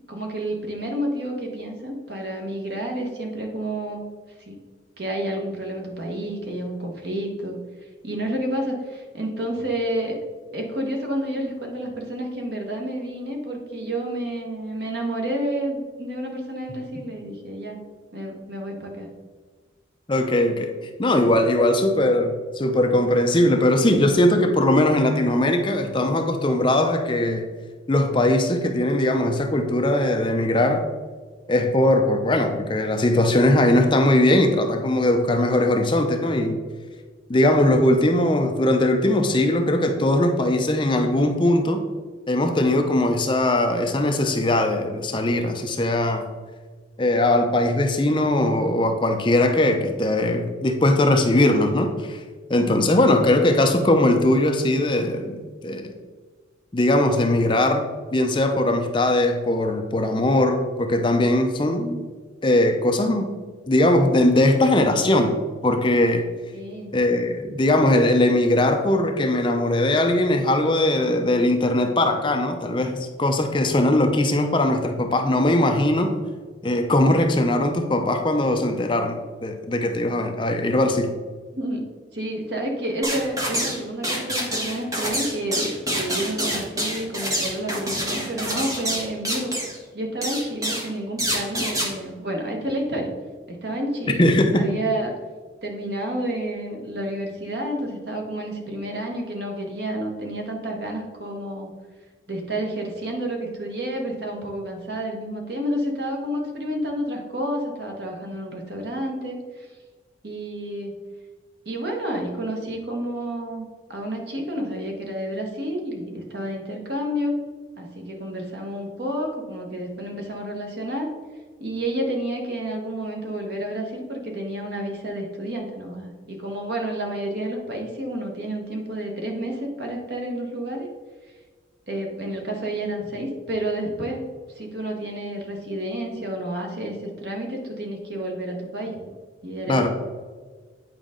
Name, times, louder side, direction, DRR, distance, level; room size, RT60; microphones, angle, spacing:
voice 1, 0.1-4.0 4.4-4.5 5.0-7.6 8.0-10.2 10.5-17.8 18.1-19.1 52.5-52.9 66.5-67.0 81.5-81.8 82.1-89.5 89.9-93.1 93.5-95.2 95.6-101.7 102.3-109.7 110.2-110.9 111.6-117.4 117.8-121.1 121.6-130.9 131.9-134.2 134.5-139.0 139.4-139.9, right 1 dB, 60° right, 1 dB, 1.4 m, -30 dB
voice 2, 20.1-20.7 21.0-27.5 27.9-30.9 31.5-36.6 37.3-41.8 42.3-46.3 47.0-52.2 52.5-55.9 56.7-62.0 62.4-63.3 63.7-65.4 65.6-66.3 66.9-76.1 76.6-81.1 94.2-94.6 139.7-139.9, left 1 dB, 25° left, 4 dB, 0.5 m, -20 dB
sound 1, 83.0-83.8 84.0-89.8 90.2-90.9 91.2-91.9, equal, 20° right, 1.2 m, -26 dB
9.0 x 5.0 x 3.8 m, 1.5 s
head